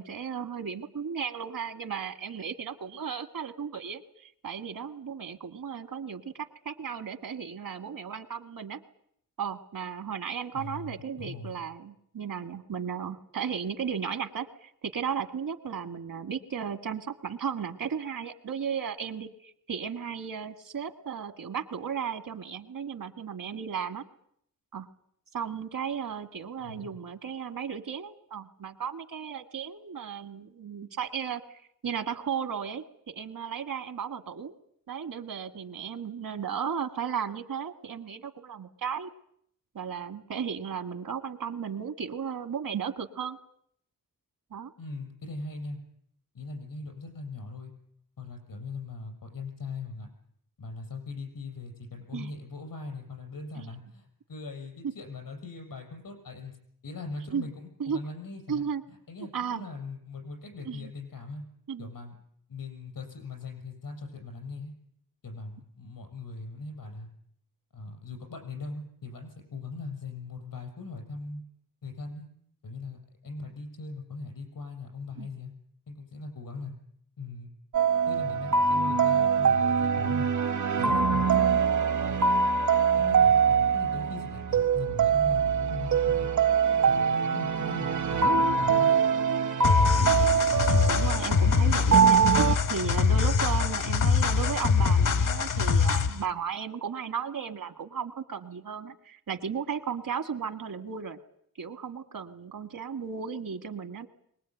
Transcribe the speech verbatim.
Sẽ, ơ, hơi bị mất hứng ngang luôn ha, nhưng mà em nghĩ thì nó cũng, ơ, khá là thú vị á. Tại thì đó, bố mẹ cũng, ơ, có nhiều cái cách khác nhau để thể hiện là bố mẹ quan tâm mình á. Ờ, mà hồi nãy anh có nói về Ừm, cái việc ồ, là như nào nhỉ? Mình, ờ, thể hiện những cái điều nhỏ nhặt á, thì cái đó là thứ nhất là mình, ờ, biết ch chăm sóc bản thân nè. Cái thứ hai á, đối với, ơ, em đi, thì em hay, ơ, xếp, ơ, kiểu, bát đũa ra cho mẹ nếu như mà khi mà mẹ em đi làm á. Ờ, xong cái, ơ, kiểu, ơ, dùng, ờ, cái, a, máy rửa chén ấy, ờ, mà có mấy cái, a, chén mà, ừm, xay ơ, như nào ta, khô rồi ấy, thì em, a, lấy ra em bỏ vào tủ. Đấy, để về thì mẹ em, ơ, đỡ phải làm như thế, thì em nghĩ đó cũng là một cái, gọi là, thể hiện là mình có quan tâm, mình muốn, kiểu, ơ, bố mẹ đỡ cực hơn. Đó. ừm, cái này hay nha. Ý là những cái hành động rất là nhỏ thôi, hoặc là, kiểu như là, mà có em trai hoặc là bảo là sau khi đi thi về chỉ cần ôm nhẹ vỗ vai này, hoặc là đơn giản là cười cái chuyện mà nó thi bài không tốt, à, ý là nói chung mình cũng cố gắng lắng nghe chẳng hạn. Anh nghĩ là cũng À. là một một cách để thể hiện tình cảm ha. Kiểu mà mình thật sự mà dành thời gian trò chuyện và lắng nghe ấy, kiểu mà mọi người vẫn hay bảo là, ờ, dù có bận đến đâu ấy, thì vẫn sẽ cố gắng là dành một vài phút hỏi thăm người thân ấy. Kiểu như là, anh mà đi chơi mà có thể đi qua nhà ông bà hay gì á, anh cũng sẽ là cố gắng là, ừm, tuy là mình đang trên đường đi nhưng mà vẫn sẽ cố gắng là ghé thăm ông bà. Đấy, cho nên là có khi đôi khi sẽ lại, kiểu, nhìn lại ông bà ấy, và ông bà có thể gọi điện đến mình cho nên là mình cũng cố gắng là ừm, dành thời gian để mà Cũng, ơ, em cũng thấy vậy luôn nha. Thì, ờ, đôi lúc, ơ, em thấy, ơ, đối với ông bà mình á, thì, ờ, bà ngoại em cũng hay nói với em là cũng hông có cần gì hơn á, là chỉ muốn thấy con cháu xung quanh thôi là vui rồi, kiểu, không có cần con cháu mua cái gì cho mình á.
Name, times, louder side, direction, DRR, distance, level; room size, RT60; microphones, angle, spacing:
voice 1, 0.0-8.8 9.4-24.0 24.7-24.9 25.3-34.6 34.9-39.1 39.7-43.4 44.5-44.7 52.1-52.3 53.6-53.7 54.8-54.9 57.3-57.5 57.8-58.0 58.5-58.8 59.3-59.7 60.6-60.9 61.7-61.9 75.2-75.3 90.0-90.2 90.7-92.2 92.7-101.2 101.6-104.1, right 7 dB, 80° right, 8 dB, 1.8 m, -35 dB
voice 2, 10.5-11.6 26.6-27.0 44.8-45.8 46.3-47.7 48.2-50.1 50.6-56.6 56.8-58.6 58.9-61.4 61.8-62.1 62.5-64.7 65.2-67.1 67.7-71.4 71.8-72.3 72.6-75.5 75.9-76.8 77.2-77.5 78.1-80.3 80.8-81.6 81.9-82.2 83.0-86.3 86.9-88.9, left 3 dB, 85° left, 6 dB, 6.8 m, -40 dB
sound 1, 77.7-92.5, right 6 dB, 65° right, 0.9 m, -24 dB
sound 2, 89.6-96.2, left 5 dB, 65° left, 1.1 m, -24 dB
23.0 x 20.0 x 9.2 m, 0.69 s
wide cardioid pair, 130°, 33 cm